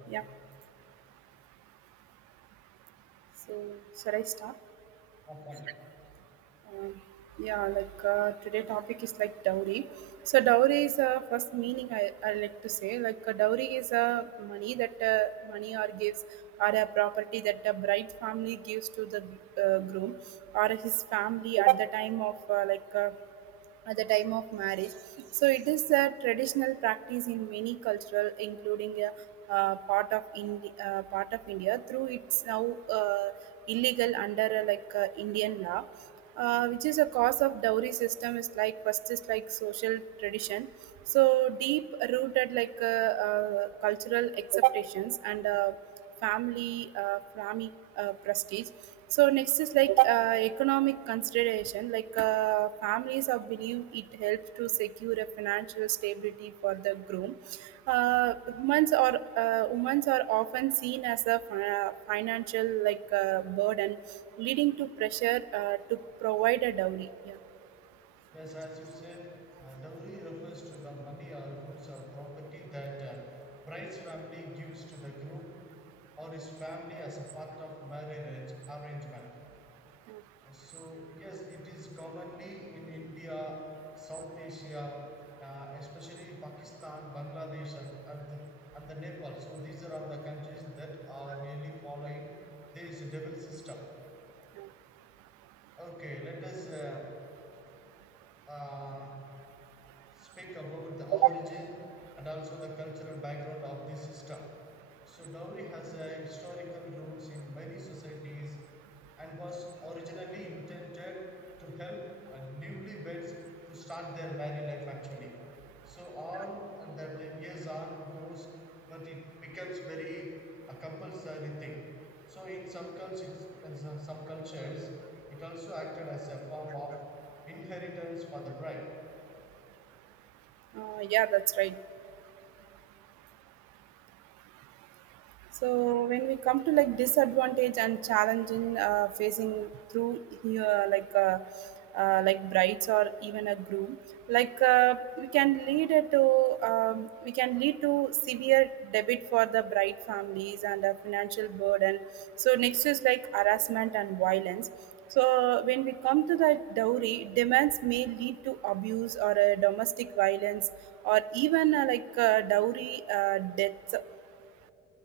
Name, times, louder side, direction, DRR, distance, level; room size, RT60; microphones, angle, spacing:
voice 1, 3.5-3.8 4.1-4.5 6.7-6.9 7.4-9.9 10.3-16.1 16.6-20.1 20.5-23.1 23.9-24.9 25.4-29.1 29.5-32.2 32.4-33.3 33.7-35.8 36.4-40.7 41.1-45.7 46.2-47.7 48.0-48.6 49.1-57.3 57.9-64.0 64.4-67.4 80.1-80.2 94.6-94.7 101.1-101.2 130.7-131.8 135.6-141.4 141.9-144.0 144.3-152.0 152.4-154.7 155.1-160.6 161.0-164.0, right 17 dB, 50° right, 21 dB, 0.6 m, -28 dB
voice 2, 5.3-5.7 68.3-73.4 73.7-75.5 76.2-79.3 80.4-83.6 84.0-85.1 85.4-88.5 88.7-92.3 92.7-93.9 95.8-97.1 98.5-99.2 100.1-101.9 102.2-104.5 105.1-108.6 109.2-111.3 111.6-113.3 113.7-115.3 115.8-118.5 118.9-120.3 120.7-121.8 122.3-124.9 125.3-127.0 127.5-128.9, equal, ahead, -1 dB, 6.7 m, -42 dB
20.0 x 18.5 x 7.9 m, 2.9 s
figure-of-eight pair, 55°, 39 cm